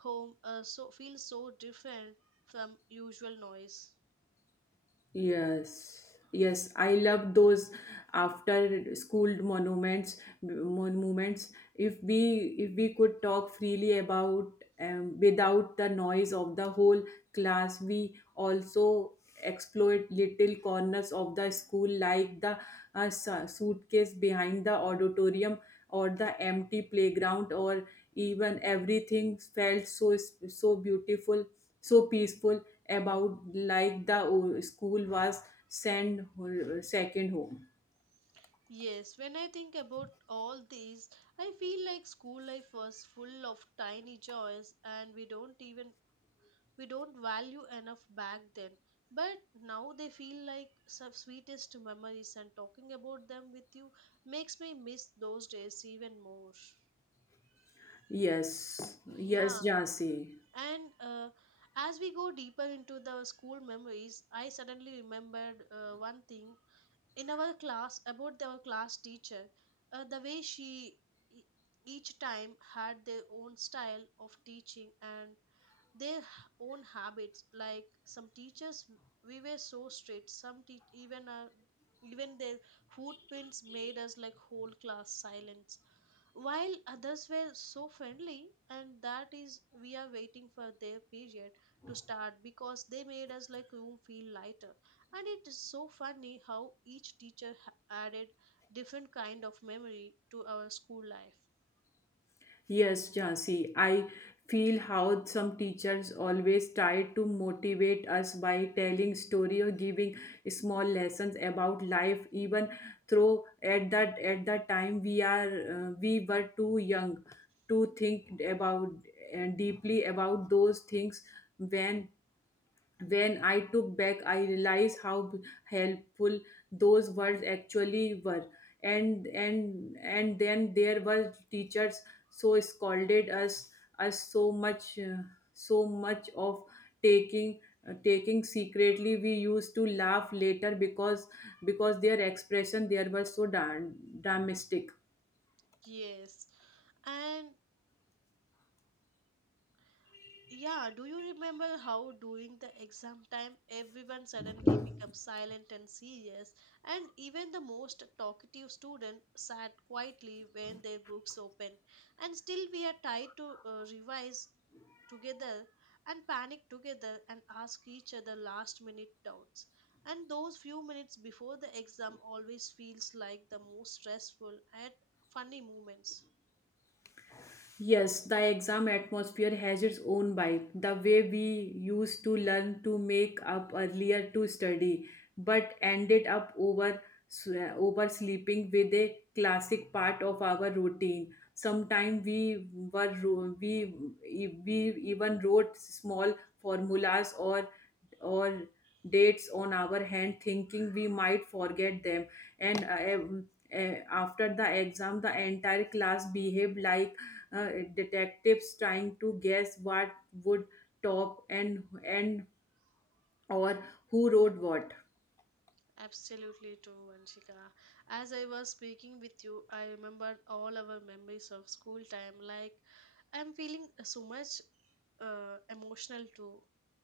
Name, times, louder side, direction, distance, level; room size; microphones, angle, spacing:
voice 1, 0.0-2.1 2.5-3.9 38.3-45.9 46.8-48.8 49.1-56.7 59.1-59.7 60.5-66.8 67.2-69.5 69.9-70.9 71.3-71.4 71.8-75.4 75.9-79.0 79.2-81.6 82.0-85.8 86.1-91.5 91.9-101.3 145.8-147.6 150.5-154.8 155.1-164.5 165.1-169.6 170.0-174.9 175.3-176.2 216.0-224.6 225.2-226.6, right 5 dB, 65° right, 0.5 m, -43 dB
voice 2, 5.1-19.1 19.4-31.5 31.8-32.6 32.9-37.7 57.8-60.4 83.7-83.8 102.7-122.1 123.0-133.7 134.0-137.6 137.9-144.9 150.2-150.6 154.6-154.9 160.7-160.8 177.3-197.8 198.2-198.7 199.0-210.6 211.0-212.5 213.5-215.0, left 2 dB, 15° left, 0.4 m, -31 dB
7.6 x 5.5 x 3.0 m
head